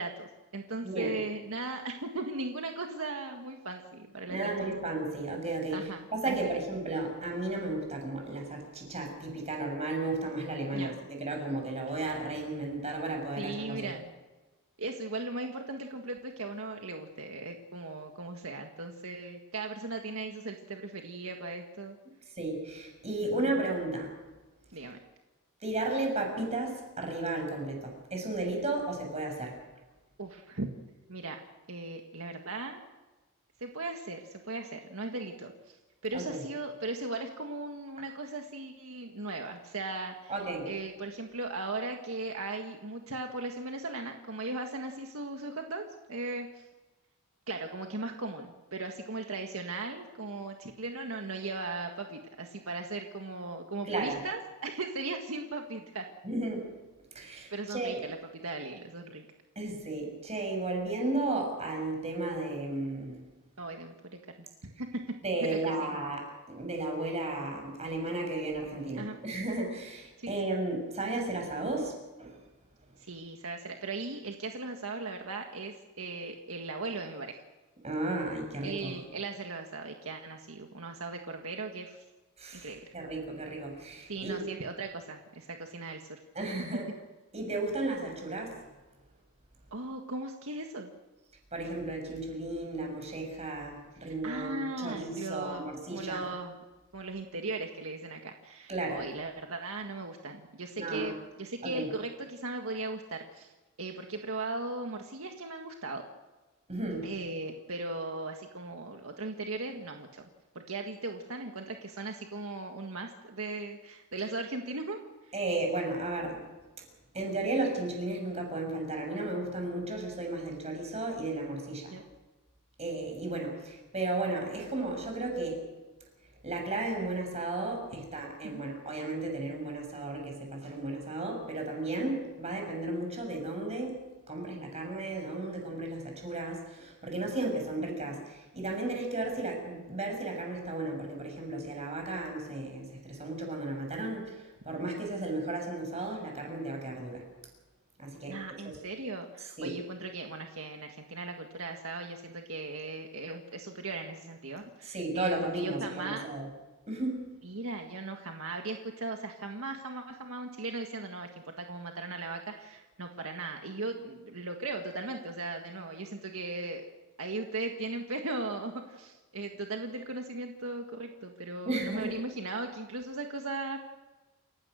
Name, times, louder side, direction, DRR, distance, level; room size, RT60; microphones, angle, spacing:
voice 1, 0.0-4.5 5.7-6.6 10.7-11.0 13.4-14.1 14.8-22.0 23.3-23.4 24.7-25.0 30.2-30.7 31.1-31.4 31.7-32.8 33.6-35.8 36.0-46.6 47.5-56.1 57.5-59.3 63.6-64.9 65.4-65.7 69.0-69.2 70.2-70.3 73.0-77.4 78.6-82.0 82.5-82.9 84.1-86.2 89.7-90.9 94.1-96.6 96.9-103.5 103.8-106.0 107.0-110.3 110.6-115.3 121.9-122.0 128.4-128.6 148.3-156.2 157.4-166.8 167.2-173.8, right 2 dB, 70° right, 3 dB, 1.8 m, -38 dB
voice 2, 0.8-1.2 4.3-10.9 11.2-13.9 22.4-24.1 25.6-29.6 36.1-36.4 40.3-40.7 53.9-54.2 56.2-56.7 57.2-58.0 59.6-63.3 65.2-72.4 77.8-78.9 82.4-82.7 82.9-84.4 86.4-86.9 87.3-88.6 91.5-96.3 98.7-99.0 100.8-101.1 101.6-101.9 106.7-107.1 115.3-116.4 117.1-122.0 122.8-125.6 126.4-144.3 144.6-147.2 148.0-148.4 149.6-149.7 154.8-156.4 156.9-157.3 171.7-172.2, right 2 dB, 30° right, 2 dB, 6.8 m, -34 dB
29.0 x 15.5 x 6.5 m, 1.2 s
head